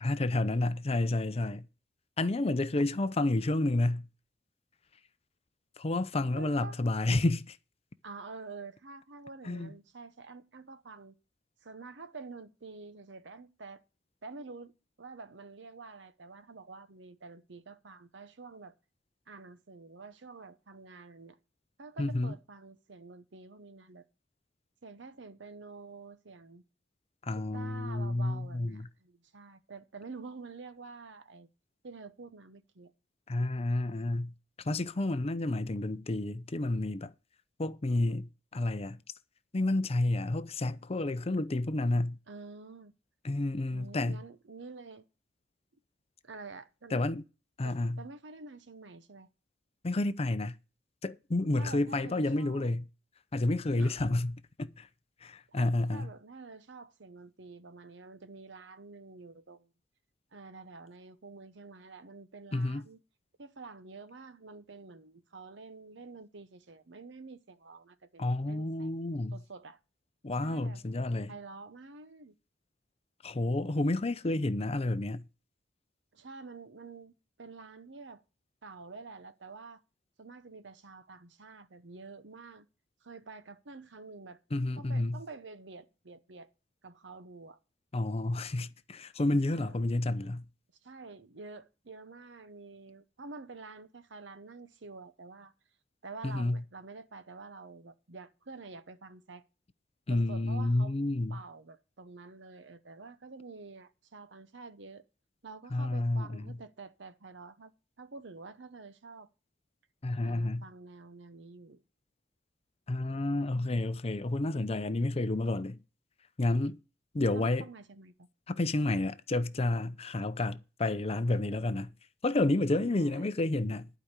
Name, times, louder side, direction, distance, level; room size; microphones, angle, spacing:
voice 1, 0.0-1.6 2.2-4.1 5.8-7.6 9.4-9.7 22.0-22.3 27.2-28.9 33.3-34.3 34.6-37.1 37.6-39.0 39.5-42.2 43.2-44.2 46.9-47.2 47.6-48.0 49.8-50.5 51.0-52.8 53.3-54.9 55.2-56.1 62.5-62.9 68.2-69.4 70.2-71.3 73.2-75.2 84.5-85.2 87.9-90.4 96.2-96.6 100.1-101.4 105.7-106.6 110.0-110.6 112.9-115.8 116.4-116.8 117.1-117.6 118.5-121.9 122.2-123.9, left 2 dB, 30° left, 0.6 m, -30 dB
voice 2, 6.3-6.8 8.0-11.2 11.6-13.8 14.2-18.7 19.3-21.4 21.8-24.0 24.8-26.6 27.3-31.5 31.8-32.9 42.3-42.9 43.7-45.0 46.2-47.0 47.6-49.3 51.6-52.7 53.7-54.0 55.5-59.7 60.3-63.0 63.4-68.9 69.3-69.8 70.4-70.8 71.3-72.3 76.1-77.1 77.4-78.2 78.6-79.8 80.2-82.7 83.0-84.4 84.8-86.5 86.8-87.6 89.5-89.8 90.8-95.5 96.0-99.4 100.1-100.9 101.3-105.0 105.4-107.7 108.0-109.3 110.2-111.8 117.3-118.3 122.9-123.2, right 4 dB, 65° right, 0.9 m, -48 dB
12.0 x 5.0 x 8.1 m
head